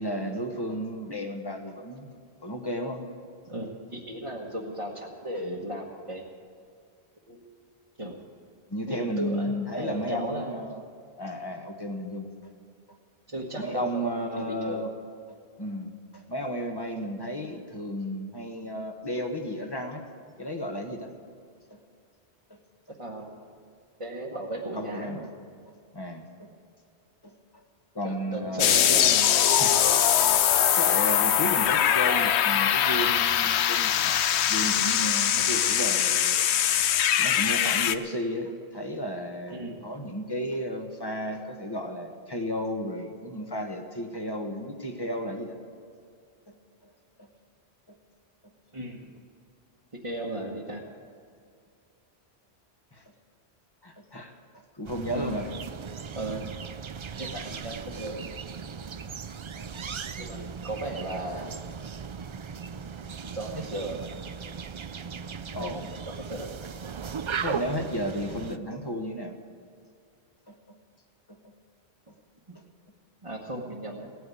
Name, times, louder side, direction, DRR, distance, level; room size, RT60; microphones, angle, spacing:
voice 1, 0.0-2.1 2.4-3.0 8.7-10.8 11.2-12.3 13.6-14.9 15.6-20.0 20.4-21.1 21.7-21.8 22.5-22.6 24.7-25.2 25.9-26.5 27.2-27.6 27.9-28.8 29.6-30.0 30.3-30.4 30.8-36.4 37.2-45.6 46.5-46.6 46.8-46.9 47.2-47.3 47.9-48.0 52.9-53.0 53.8-54.3 54.8-55.5 59.6-59.7 65.5-65.9 67.4-69.4 70.5-70.7 71.3-71.4, equal, 20° left, 5 dB, 1.4 m, -33 dB
voice 2, 3.5-6.2 7.3-7.4 8.0-8.2 8.9-10.6 13.3-14.8 23.0-23.3 24.0-25.3 28.0-29.4 39.5-39.9 48.7-49.2 49.9-50.8 55.1-55.3 56.1-56.5 57.2-58.3 60.2-61.6 63.2-64.2 65.6-66.6 72.5-72.6 73.2-74.1, right 1 dB, 30° right, -4 dB, 1.4 m, -36 dB
sound 1, 28.6-37.9, left 10 dB, 80° left, 0.9 m, -22 dB
sound 2, 54.8-68.6, right 6 dB, 55° right, 0.3 m, -37 dB
17.0 x 9.5 x 8.4 m, 2.3 s
omnidirectional pair, 1.1 m